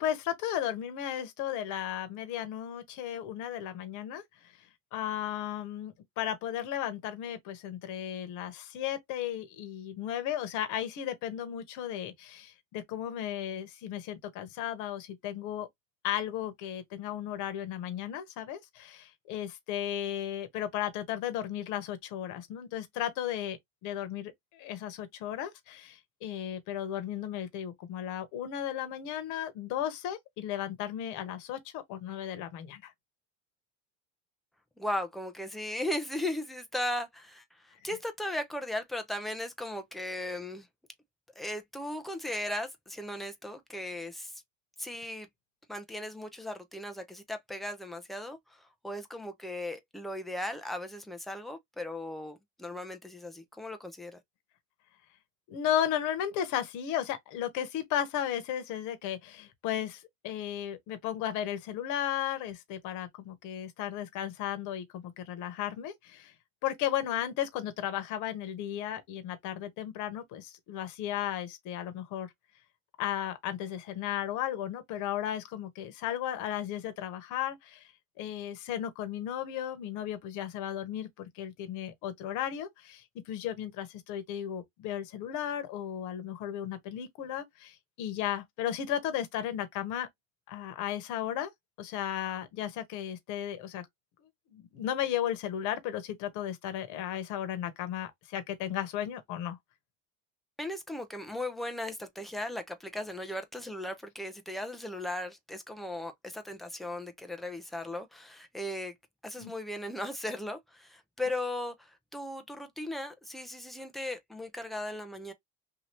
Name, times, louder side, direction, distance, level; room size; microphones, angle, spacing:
voice 1, 0.0-15.7 16.0-32.9 55.5-66.3 66.6-72.3 73.0-77.9 78.2-90.1 90.5-91.5 91.8-93.9 94.5-99.6 109.4-109.5, left 11 dB, 50° left, 1.1 m, -35 dB
voice 2, 34.8-40.7 41.4-44.3 44.8-45.3 45.7-54.1 100.6-108.9 109.2-115.3, left 1 dB, ahead, 0.4 m, -37 dB
2.8 x 2.6 x 3.1 m
supercardioid pair, 130°, 38 cm